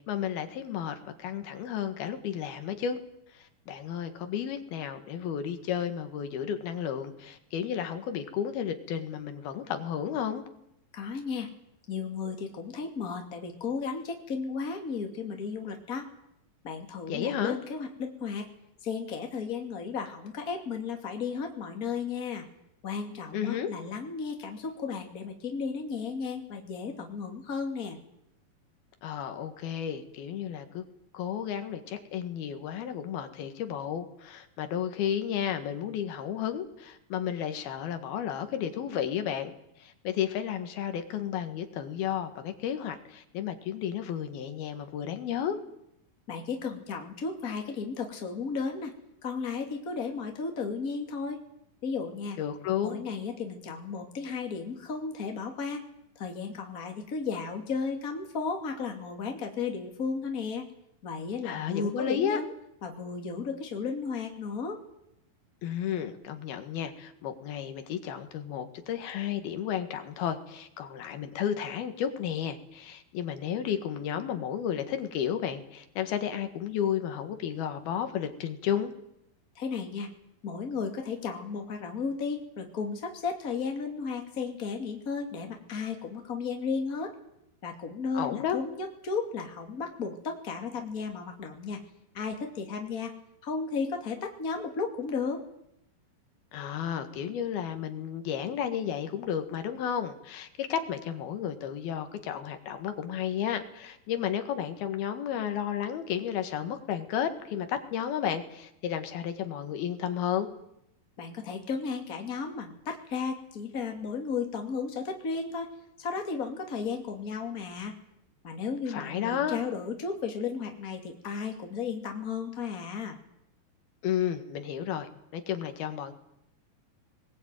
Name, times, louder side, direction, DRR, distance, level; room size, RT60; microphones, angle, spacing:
voice 1, 0.1-3.0 3.3-10.4 17.1-17.6 23.3-23.7 29.0-30.8 31.1-39.5 39.8-45.6 52.4-53.0 61.4-62.4 65.6-78.9 88.1-88.6 96.5-110.5 118.9-119.6 124.0-126.1, left 9 dB, 85° left, 8 dB, 3.6 m, -32 dB
voice 2, 10.9-11.5 11.9-16.1 16.6-18.5 18.8-22.4 22.8-28.0 46.3-48.9 49.2-51.4 51.8-52.4 52.8-55.8 56.2-60.7 61.0-62.5 62.8-64.8 79.6-80.1 80.4-87.1 87.6-91.8 92.1-93.1 93.4-95.4 111.2-115.7 116.0-118.0 118.4-123.2, left 5 dB, 25° left, 3 dB, 2.5 m, -34 dB
20.5 x 20.0 x 9.1 m, 0.79 s
omnidirectional pair, 4.3 m